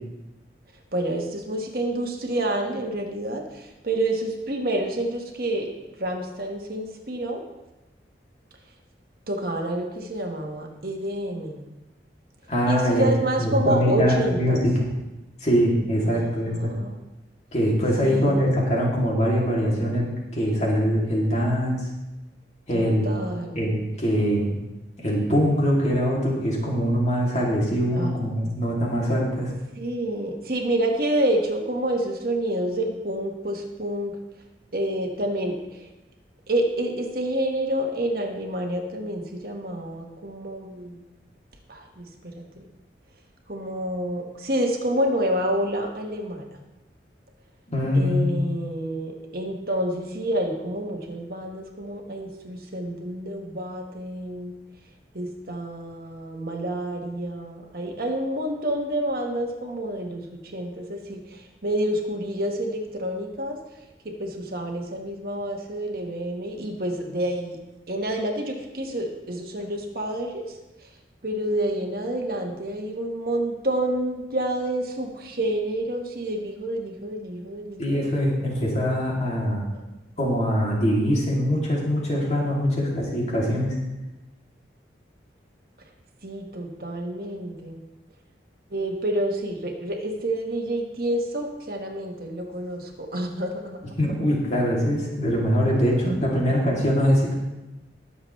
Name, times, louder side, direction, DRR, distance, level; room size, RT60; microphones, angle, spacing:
voice 1, 0.9-5.7 6.0-7.4 9.3-11.6 12.7-14.7 16.1-17.0 18.0-18.4 22.7-23.6 28.0-28.2 29.8-34.2 34.7-35.9 36.5-41.0 41.7-42.7 43.5-46.5 47.9-54.6 55.1-63.6 64.0-67.6 67.9-70.9 71.2-78.0 79.7-79.8 86.2-87.8 88.7-93.8, right 1 dB, 55° right, 2 dB, 1.5 m, -28 dB
voice 2, 12.5-13.1 13.4-14.7 15.4-16.7 17.5-20.1 20.3-21.8 22.7-23.1 23.5-24.6 25.0-29.5 47.7-48.3 77.8-79.6 80.2-83.7 94.0-97.3, equal, 40° left, -3 dB, 2.8 m, -23 dB
20.5 x 7.2 x 3.3 m, 1.0 s
head